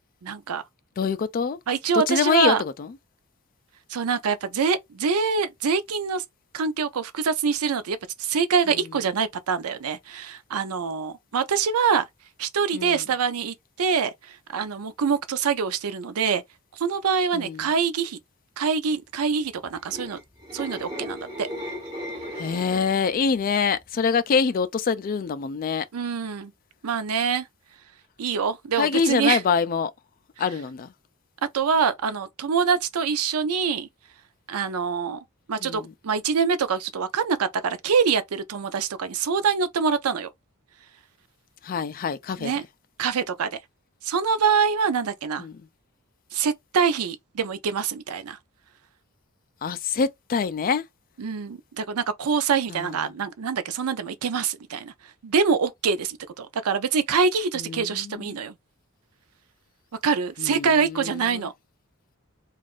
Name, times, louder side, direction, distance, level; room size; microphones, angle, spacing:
voice 1, 0.2-0.6 1.7-2.6 3.9-6.2 6.5-12.0 12.4-16.4 16.7-18.2 18.6-20.2 20.5-21.5 25.9-26.5 26.8-27.5 28.2-29.4 31.5-33.9 34.5-35.2 35.5-40.3 42.4-42.6 43.0-43.6 44.0-45.5 46.3-48.4 51.2-54.9 55.2-58.5 60.0-61.5, right 6 dB, 80° right, 0.5 m, -25 dB
voice 2, 1.0-1.6 1.9-3.0 12.7-13.0 17.3-17.7 22.4-25.9 28.8-29.9 30.4-30.9 35.6-35.9 41.6-42.5 45.4-45.5 49.6-50.8 52.7-53.1 57.5-58.4 60.4-61.5, left 6 dB, 40° left, 0.3 m, -25 dB
sound 1, 19.7-23.1 23.5-23.8, equal, 20° right, 1.3 m, -36 dB
2.4 x 2.4 x 3.4 m
head